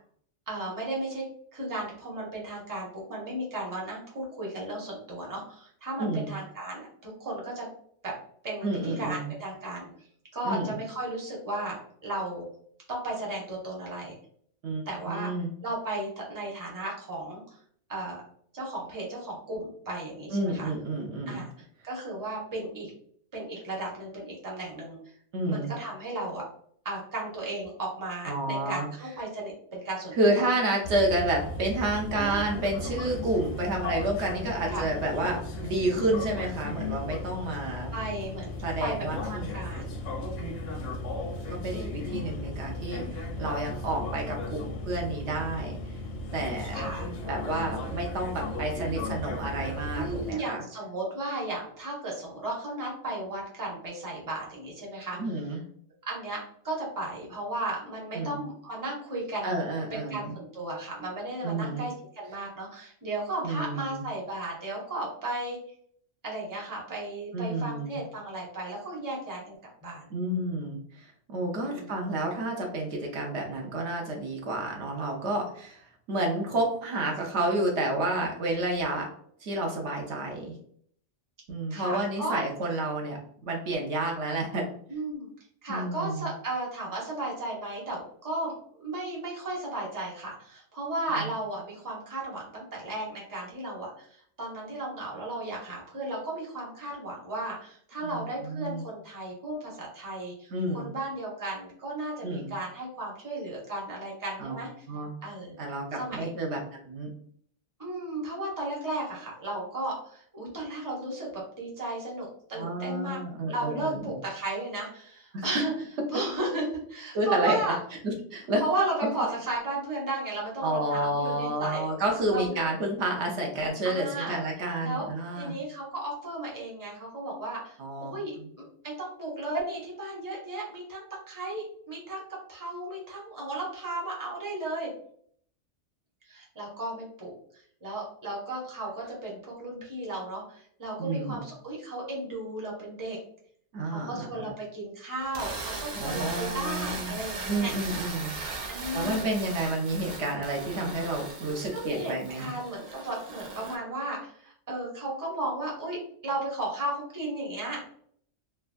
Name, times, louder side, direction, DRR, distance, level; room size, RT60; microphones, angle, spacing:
voice 1, 0.5-1.2 1.5-7.7 8.0-8.1 8.4-9.9 10.3-12.4 12.9-14.1 14.9-15.3 15.6-17.6 17.9-18.2 18.5-20.7 21.3-21.5 21.8-22.9 23.3-25.0 25.5-26.4 26.8-30.5 34.7-34.8 37.9-38.5 38.8-40.0 41.7-42.2 46.7-47.1 49.9-55.3 56.1-59.6 59.9-65.6 66.2-69.6 69.8-70.1 71.6-71.9 81.7-82.4 84.9-85.3 85.6-94.1 94.4-104.8 105.2-105.6 105.9-106.3 107.8-113.2 113.5-115.7 116.1-117.8 118.6-121.9 122.3-122.4 123.8-124.4 124.8-125.1 125.3-132.2 132.5-134.9 136.2-143.2 143.9-147.7 148.7-149.3 151.4-156.0 156.2-157.8, right 2 dB, 20° right, -4 dB, 0.7 m, -35 dB
voice 2, 6.0-6.3 8.6-9.2 10.4-10.8 14.6-15.5 20.3-21.4 25.3-25.7 28.3-28.9 30.2-37.9 38.6-39.6 40.4-40.6 41.5-45.8 46.3-46.9 47.3-50.6 55.2-55.6 58.1-58.4 59.4-60.4 61.4-61.9 63.4-64.0 67.3-68.0 70.1-75.8 76.1-79.1 79.4-80.6 81.5-84.7 85.7-86.3 91.2-91.3 98.0-98.8 100.5-100.9 102.2-102.5 104.4-104.6 104.9-105.1 105.6-106.6 106.9-107.1 112.6-114.1 115.3-115.6 117.1-117.6 118.0-118.6 119.0-119.1 120.6-125.5 127.8-128.5 141.0-141.5 143.7-144.5 146.0-147.2 147.5-148.3 148.9-152.5, right 1 dB, 70° right, 0 dB, 0.9 m, -30 dB
sound 1, 30.8-50.3, left 2 dB, 90° left, 0.9 m, -36 dB
sound 2, 145.2-153.8, right 3 dB, 55° right, 0.5 m, -38 dB
3.3 x 2.2 x 2.5 m, 0.62 s
omnidirectional pair, 1.2 m